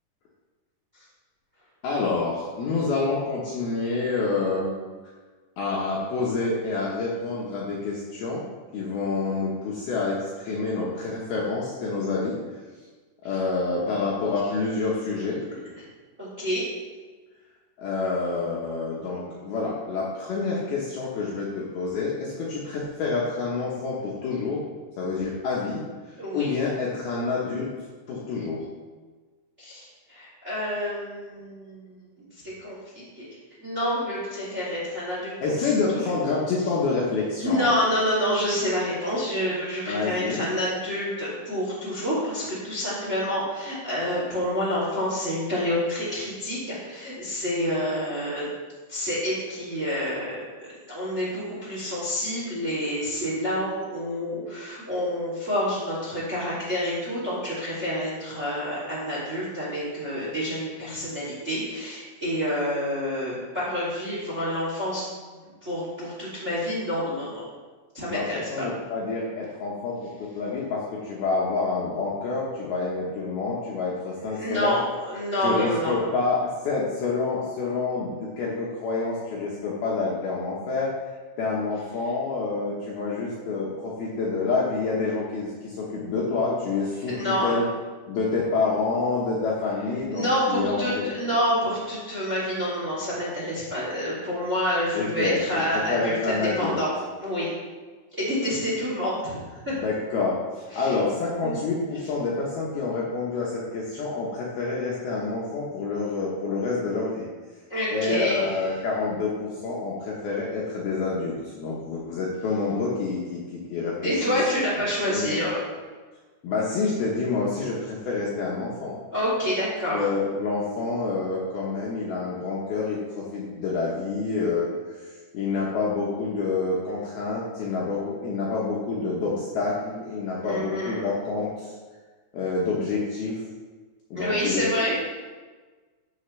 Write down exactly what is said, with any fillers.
Alors, nous allons continuer euh, à poser et à répondre à des questions qui vont nous pousser à exprimer nos préférences et nos avis euh, par rapport à plusieurs sujets. Ok. Euh, donc voilà, la première question que je vais te poser, est-ce que tu préfères être un enfant pour toujours, ça veut dire à vie, ou Oui. bien être un adulte pour toujours? Euh, c'est compliqué. Non, je préfère être un adulte pour Essaie de toujours. prendre un petit temps de réflexion. Non, non, non, non, je sais la réponse. Je, je préfère être Vas-y. un adulte pour toujours parce que tout simplement, euh, pour moi, l'enfance, c'est une période très critique. C'est euh, c'est elle qui... euh, on est beaucoup plus sensible et c'est là où on, on forge notre caractère et tout. Donc, je préfère être euh, un adulte avec euh, déjà une personnalité et euh, pas revivre l'enfance pour, pour toute ma vie. Non, non, non, non. Ça Bah, m'intéresse pourquoi pas. ne pas dire être enfant pour toute la vie? Parce que tu vas avoir un grand cœur, tu vas aimer tout le monde, tu vas être Non, sincère, tu non, non, risques non. pas, c'est- selon, selon de- quelques croyances, tu risques pas d'aller en enfer. Tu es un enfant, euh, tu vas juste euh, profiter de la vie. Il y a des gens qui, qui s'occupent de toi, tu es sous Non, tutelle de tes parents, de ta famille, donc non, tu es pour toute, entre... non, pour toute ma vie. Non, non, non, ça m'intéresse pas. Euh, Pour moi, je veux Ok, être tu un préfères être adulte un indépendant. adulte. Oui. Et détester tout le monde. D'accord. Alors, cinquante-huit pour cent des personnes qui ont répondu à cette question ont préféré rester un enfant pour leur, euh, pour le reste de leur vie. Et Ok. euh, quarante-deux pour cent ont préféré être des adultes. Donc, vous, vous êtes peu nombreux qui, qui, qui, qui Et toi, réfléchissent tu n'as pas comme choisi. ça. euh, Bah si, je t'ai dit, moi aussi, je préfère rester un enfant. Ok, d'accord. Euh, l'enfant, euh, quand même, il a un grand cœur, il profite de la vie. euh, Il n'a pas beaucoup de contraintes, il n'a pas, il n'a pas beaucoup de- d'obstacles, il n'a pas beaucoup Mhm. d'attentes, euh, d'objectifs. Donc, Oui, il c'est est, vrai.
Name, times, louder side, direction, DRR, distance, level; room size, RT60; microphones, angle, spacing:
voice 1, 1.8-4.7 5.6-8.4 8.7-12.4 13.2-15.4 17.8-24.6 25.0-25.8 26.1-27.7 28.1-28.6 35.4-37.7 39.9-40.5 68.1-74.8 75.4-80.9 81.4-87.7 88.1-91.1 94.9-95.4 95.7-96.8 99.8-107.3 107.9-114.4 115.0-115.4 116.4-118.9 119.9-131.7 132.3-133.4 134.1-134.6, left 4 dB, 70° left, -5 dB, 2.5 m, -28 dB
voice 2, 16.2-16.7 26.2-26.6 29.6-31.9 32.4-33.3 33.6-35.3 35.6-36.1 37.4-48.5 48.9-50.4 50.9-65.2 65.4-67.4 67.9-68.4 74.3-74.8 75.1-75.9 87.1-87.6 90.1-96.9 97.2-97.5 98.1-99.7 100.7-101.0 101.4-101.6 107.7-108.4 114.0-115.6 119.1-120.0 130.4-131.0 134.1-134.9, equal, 20° right, -7 dB, 1.8 m, -28 dB
13.5 x 7.0 x 3.3 m, 1.4 s
omnidirectional pair, 5.6 m